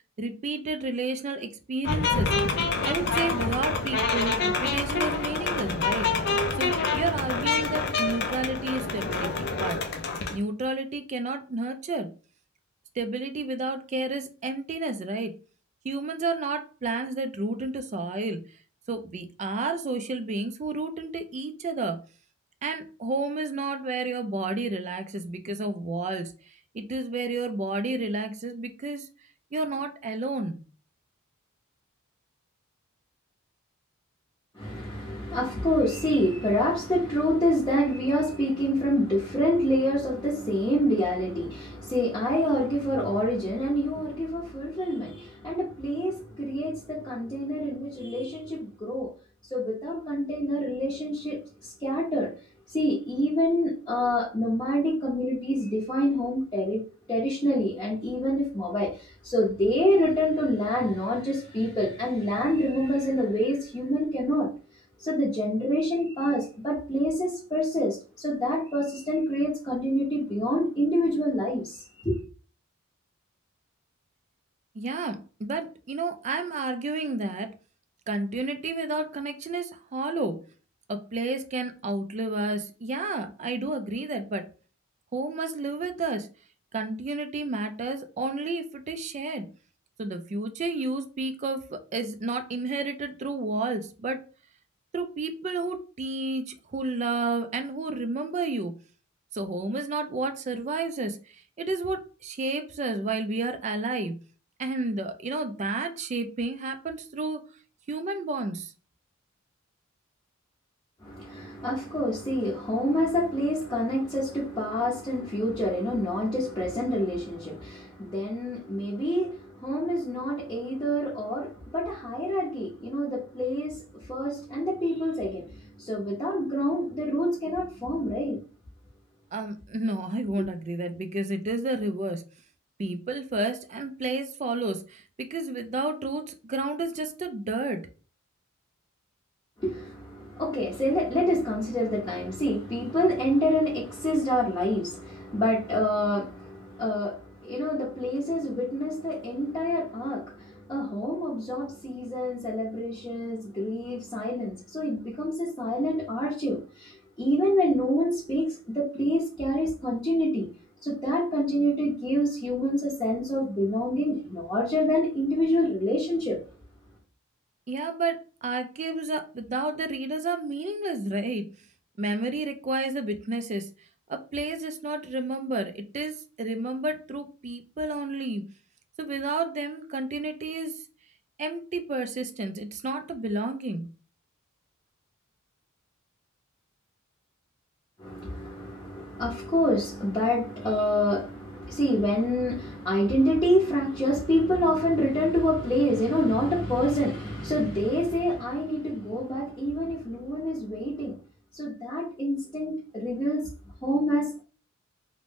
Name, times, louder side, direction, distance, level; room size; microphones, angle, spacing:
voice 1, 0.2-2.3 2.8-6.1 6.6-9.8 10.3-12.1 13.0-15.3 15.8-18.4 18.9-22.0 22.6-26.3 26.7-29.1 29.5-30.6 74.8-77.5 78.1-80.4 80.9-84.4 85.1-86.3 86.7-89.5 90.0-94.2 94.9-98.7 99.3-104.1 104.6-107.4 107.9-108.7 129.3-132.2 132.8-137.8 167.7-171.5 172.0-173.7 174.1-178.5 179.0-180.8 181.4-183.9, right 3 dB, 35° right, 0.3 m, -31 dB
sound 1, 1.8-10.4, left 4 dB, 50° left, 0.4 m, -27 dB
voice 2, 34.5-49.1 49.5-51.4 51.8-52.3 52.7-56.8 57.1-64.5 65.0-72.2 111.0-125.5 125.8-128.4 130.4-130.5 139.6-158.5 158.7-160.5 160.8-166.4 188.0-201.2 201.5-203.5 203.8-204.4, equal, 20° left, 0.7 m, -27 dB
2.6 x 2.1 x 3.2 m
head